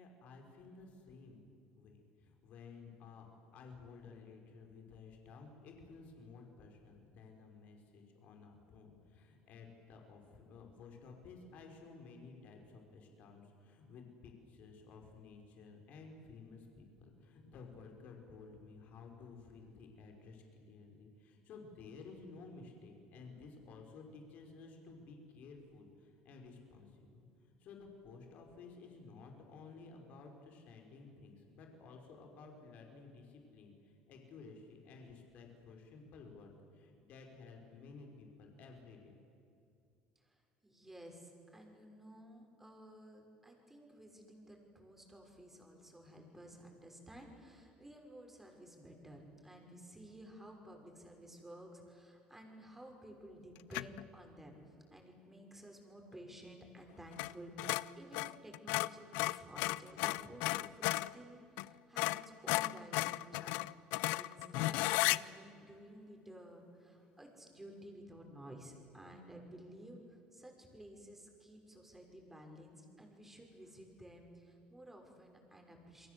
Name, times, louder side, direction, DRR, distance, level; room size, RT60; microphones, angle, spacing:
voice 1, 0.0-1.5 1.8-3.3 3.5-39.1, left 4 dB, 60° left, 3 dB, 5.4 m, -54 dB
voice 2, 40.2-54.6 54.9-63.7 64.0-64.3 64.5-76.1, right 1 dB, 10° right, 2 dB, 6.1 m, -54 dB
sound 1, 53.7-54.0 57.1-57.3 57.6-61.1 61.6-61.7 62.0-65.2, left 20 dB, 80° left, 0.6 m, -34 dB
29.5 x 23.0 x 8.1 m, 2.5 s
cardioid pair, 110°, 3 cm